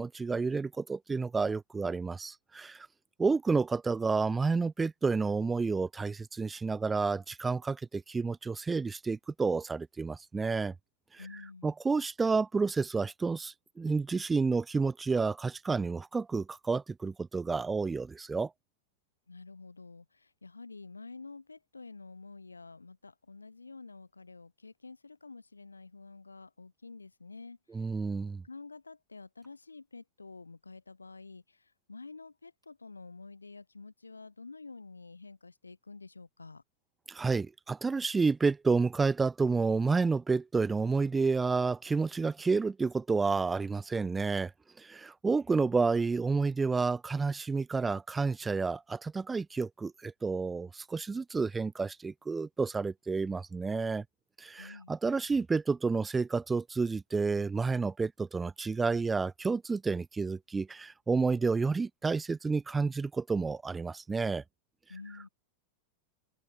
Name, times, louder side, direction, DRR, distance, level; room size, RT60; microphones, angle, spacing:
voice 1, 0.0-2.9 3.2-10.7 11.6-18.5 27.7-28.4 37.1-44.5 44.8-54.0 54.4-64.4, right 4 dB, 15° right, 0.3 m, -30 dB
voice 2, 11.2-11.7 19.3-28.0 28.4-36.6 54.5-54.9 64.9-65.3, left 3 dB, 80° left, 2.7 m, -49 dB
open air
figure-of-eight pair, 90°, 0 cm